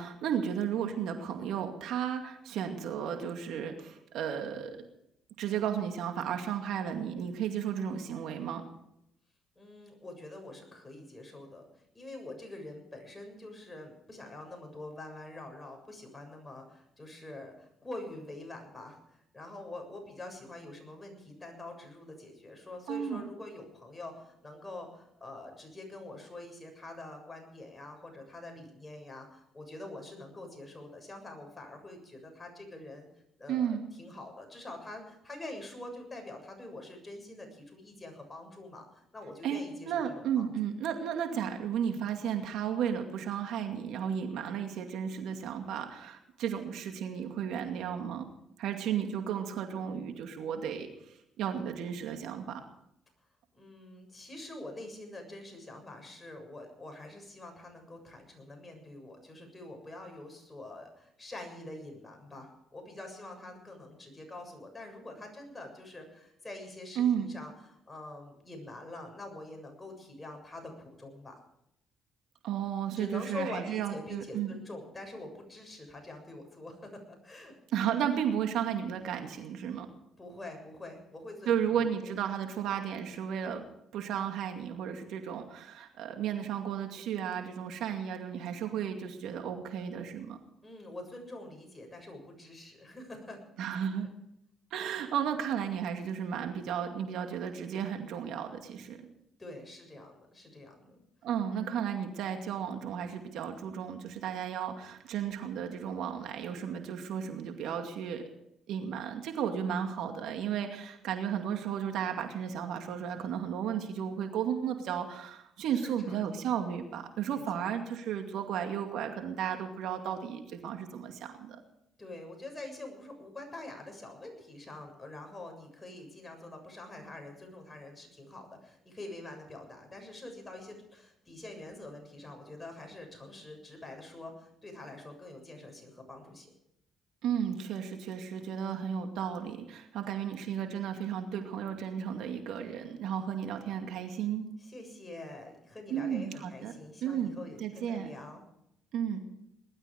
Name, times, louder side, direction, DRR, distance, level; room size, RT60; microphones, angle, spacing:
voice 1, 0.0-4.8 5.4-8.6 22.9-23.2 33.5-33.9 39.4-48.3 48.6-52.6 67.0-67.3 72.4-74.5 77.7-79.9 81.5-83.6 83.9-90.4 93.6-94.1 94.7-99.0 101.2-108.2 108.7-121.6 137.2-144.5 145.9-146.7 147.0-148.1 148.9-149.2, right 8 dB, 80° right, 5 dB, 2.3 m, -34 dB
voice 2, 9.6-33.1 33.4-40.5 53.5-71.3 73.0-77.6 80.2-81.9 90.6-93.4 94.0-94.1 99.4-101.0 115.7-116.2 117.3-117.4 122.0-136.5 144.6-148.4, left 2 dB, 20° left, 3 dB, 7.2 m, -45 dB
21.0 x 13.0 x 5.2 m, 0.78 s
cardioid pair, 80°, 0 cm